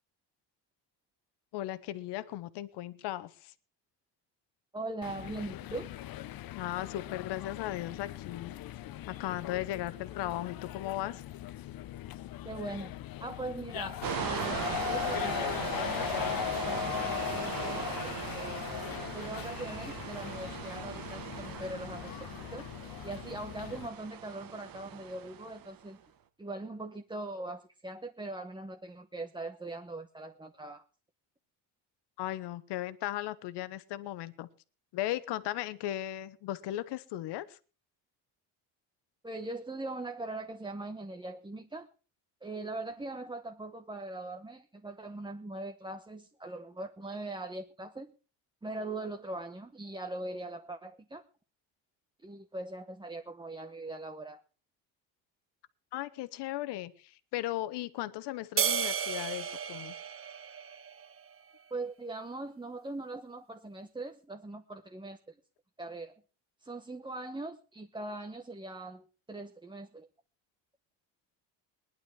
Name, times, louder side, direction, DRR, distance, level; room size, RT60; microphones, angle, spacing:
voice 1, 1.5-3.5 6.5-8.5 9.1-11.2 32.2-34.5 34.9-37.6 55.9-59.9, left 14 dB, 75° left, 14 dB, 1.3 m, -37 dB
voice 2, 4.7-5.9 12.4-12.9 13.2-18.8 19.1-22.1 22.5-22.7 23.0-26.0 26.4-30.8 39.2-41.9 42.4-48.1 48.6-51.2 52.2-54.4 61.7-65.3 65.8-66.1 66.6-70.1, right 2 dB, 10° right, 7 dB, 1.0 m, -41 dB
sound 1, 5.0-23.9, left 14 dB, 55° left, 0.9 m, -39 dB
sound 2, 14.0-25.8, right 9 dB, 55° right, 1.5 m, -39 dB
sound 3, 58.6-61.2, right 7 dB, 35° right, 0.9 m, -33 dB
19.0 x 11.0 x 4.6 m, 0.37 s
supercardioid pair, 90°, 41 cm